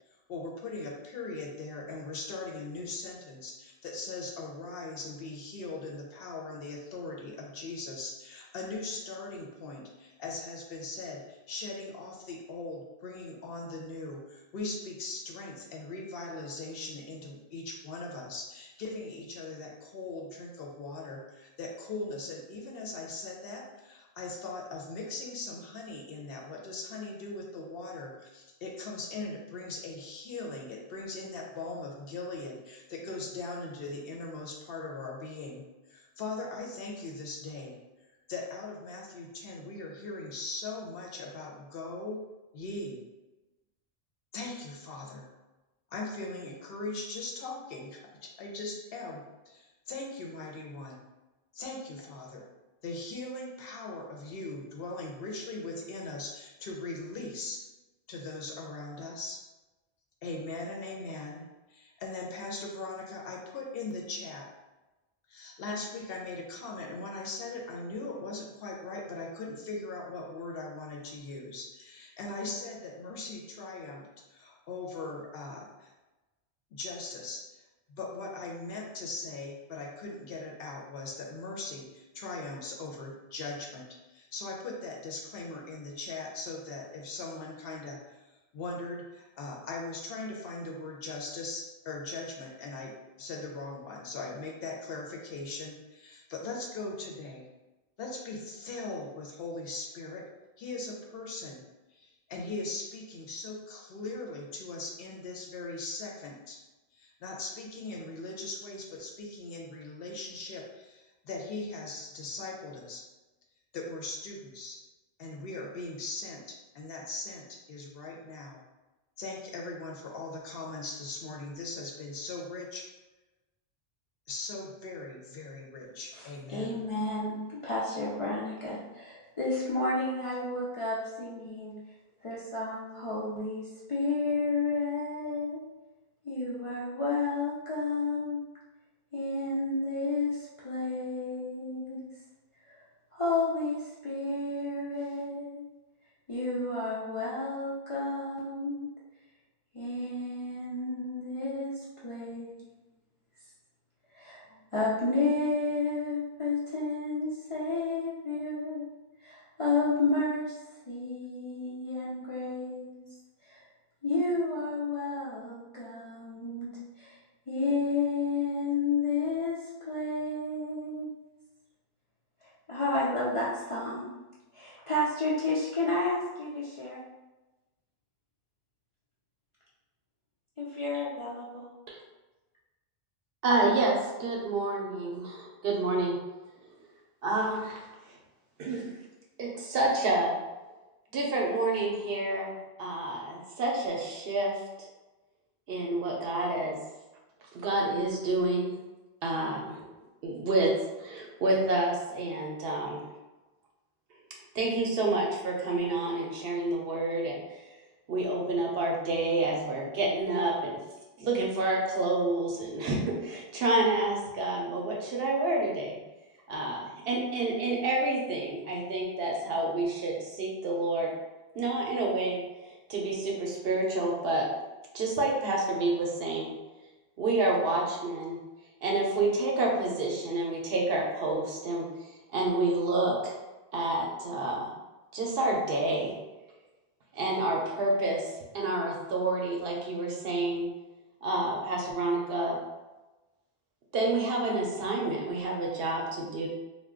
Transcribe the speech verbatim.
Well, we're putting a period there and we're starting a new sentence that says, arise and be healed in the power and the authority of Jesus. A new starting point, as has been said, shedding off the old, bringing on the new. We speak strength and revitalization into each one of us, giving each other that cold drink of water, that coolness. And even as I said that, I thought of mixing some honey in that. What does honey do with the water? It comes in and it brings a healing. It brings in that balm of Gilead that goes down into the innermost part of our being. Father, I thank you this day that out of Matthew ten, we are hearing so much about go ye. Thank you, Father. I'm feeling encouraged just talking. I just am. Thank you, Mighty One. Thank you, Father. The healing power of you dwelling richly within us to release to those around us. Amen and amen. And then Pastor Veronica, I put in the chat. Last week I made a comment, and when I said it, I knew it wasn't quite right, but I couldn't figure out what word I wanted to use. And I said that mercy triumphed over uh, justice. But what I meant to say, but I couldn't get it out, was that mercy triumphs over judgment. So I put that disclaimer in the chat so that if someone kind of wondered, uh, I was trying to find the word justice or judgment, and I said the wrong one. So I make that clarification. But let's go today. Let's be filled with Holy Spirit. He is a person, and he is speaking so clearly to us in this very second. Not speaking in religious ways, but speaking in relationship, that he has discipled us, that we're students and we are being sent. And that sent is right now. Thank everyone for all the comments this morning. This has been so rich, so very, very rich. Amen. Amen, Pastor Veronica. This morning I woke up singing the song, Holy Spirit, you are welcome in this place. Holy Spirit, you are welcome in this place. Omnipotent Savior of mercy and grace, you are welcomed in this place. Oh, I love that song. Pastor Tish, can I ask you to share if you're available? Uh, yes, good morning. Good morning. Uh, it's such a different morning here. Uh, such a shift in what God is, God is doing, uh, with, with us. And, um, thank you so much for coming on and sharing the word. And we open up our day as we're getting up and looking for our clothes and trying to ask God, well, what should I wear today? Uh, and in in everything, I think that's how we should seek the Lord, not in a way to be super spiritual, but just like Pastor V was saying, we are watchmen. And if we take our position and we take our post and, and we look at uh, just our day, and our purpose and our authority, like you were saying, uh, Pastor Veronica, then we have an assignment. We have a job to do.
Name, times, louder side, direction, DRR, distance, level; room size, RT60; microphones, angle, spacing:
voice 1, 0.3-37.8 38.3-42.2 42.5-43.0 44.3-45.3 45.9-51.0 51.5-52.5 52.8-57.6 58.1-59.4 60.2-64.5 65.3-75.9 76.7-77.4 77.9-88.2 88.5-97.5 98.0-100.2 100.6-101.6 101.9-106.6 106.9-113.0 113.7-114.8 115.2-118.6 119.2-122.8 124.3-126.8, left 3 dB, 70° left, 0 dB, 0.8 m, -40 dB
voice 2, 126.1-127.4 127.6-131.7 132.2-135.6 136.2-138.4 139.1-142.0 142.7-142.9 143.1-145.6 146.3-148.9 149.7-152.7 154.1-158.9 159.2-160.6 160.9-163.0 163.4-163.6 164.0-167.2 167.5-171.1 172.4-174.1 174.5-177.0 180.6-181.7, left 3 dB, 45° left, -7 dB, 0.4 m, -31 dB
voice 3, 183.4-186.2 187.2-187.9 188.6-188.9 189.4-190.4 191.1-194.9 195.7-196.8 197.5-198.8 199.2-199.9 200.2-200.7 201.0-203.0 204.5-207.6 208.1-210.8 211.2-216.0 216.5-221.1 221.5-222.4 222.9-224.5 224.9-226.5 227.2-228.4 228.8-231.9 232.3-233.3 233.7-234.7 235.1-236.1 237.1-240.7 241.2-242.6 243.9-246.5, right 2 dB, 70° right, -1 dB, 0.9 m, -29 dB
2.2 x 2.2 x 3.6 m, 1.1 s
omnidirectional pair, 1.0 m